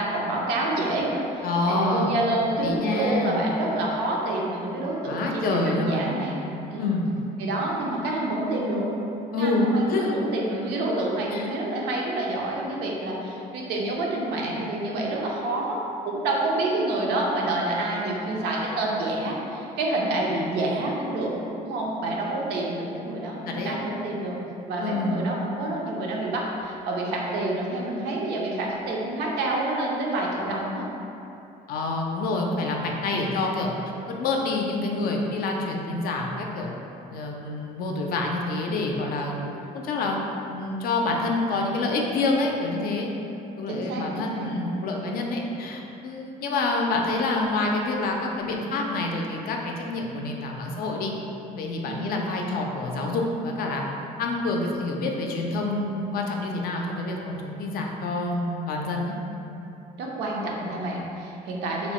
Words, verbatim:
một báo cáo dễ, thì Ồ, từ Zalo tới hay YouTube là nha. bạn rất là khó tìm được cái đối tượng Quá chia sẻ trời đơn luôn. giản nè. Ừm, Ừm. thì đó, nhưng mà các anh vẫn tìm được nha, Ừ, các chứ anh vẫn tìm được những cái đối tượng này thì rất là hay, rất là giỏi trong cái việc là đi tìm dấu vết trên mạng, thì như vậy rất là khó, cũng đâu có biết cái người đó ngoài đời là ai, nhiều khi xài cái tên giả, cái hình i đê giả cũng được, đúng hông? Bạn đâu có tìm được cái người đó, Thật đấy. ai cũng tìm được, và về Ừm. người đó cũng có rất nhiều người đã bị bắt và bị phạt tiền rồi, theo mình thấy bây giờ bị phạt số tiền cũng khá cao á, lên tới vài triệu đồng á. Ờ, đúng rồi, cũng phải làm mạnh tay để cho, kiểu, bớt bớt đi những cái người cứ đi lan truyền tin giả một cách, kiểu, ờ, ừm, vô tội vạ như thế để, gọi là, ơ, chắc là, ừm, cho bản thân có những cái lợi ích riêng ấy, kiểu như thế, trục Chính lợi xác, bản chính thân, xác. ừm, trục lợi cá nhân ấy. Ừm, nhưng mà bạn thấy là ngoài cái việc là các cái biện pháp này rồi thì các cái trách nhiệm của nền tảng mạng xã hội đi, vậy thì bạn nghĩ là vai trò của giáo dục với cả là tăng cường cái sự hiểu biết về truyền thông quan trọng như thế nào trong cái việc phòng chống tin giả cho toàn dân ấy? Rất quan trọng nha bạn. Hiện tại bây giờ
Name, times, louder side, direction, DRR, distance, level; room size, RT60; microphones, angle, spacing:
voice 1, 0.0-6.4 6.7-7.0 7.4-8.9 9.4-24.3 24.7-30.8 33.1-33.3 43.7-44.5 51.8-52.1 60.0-61.9, right 2 dB, 85° right, -2 dB, 0.5 m, -28 dB
voice 2, 1.4-2.2 2.6-3.4 5.0-6.1 6.8-7.1 9.3-10.2 11.3-11.5 23.4-23.8 24.8-25.3 31.7-33.7 34.1-36.7 37.1-40.2 40.5-43.1 43.6-51.1 51.5-53.8 54.2-59.1, left 2 dB, 60° left, 1 dB, 0.4 m, -27 dB
2.8 x 2.0 x 2.9 m, 2.9 s
cardioid pair, 110°, 17 cm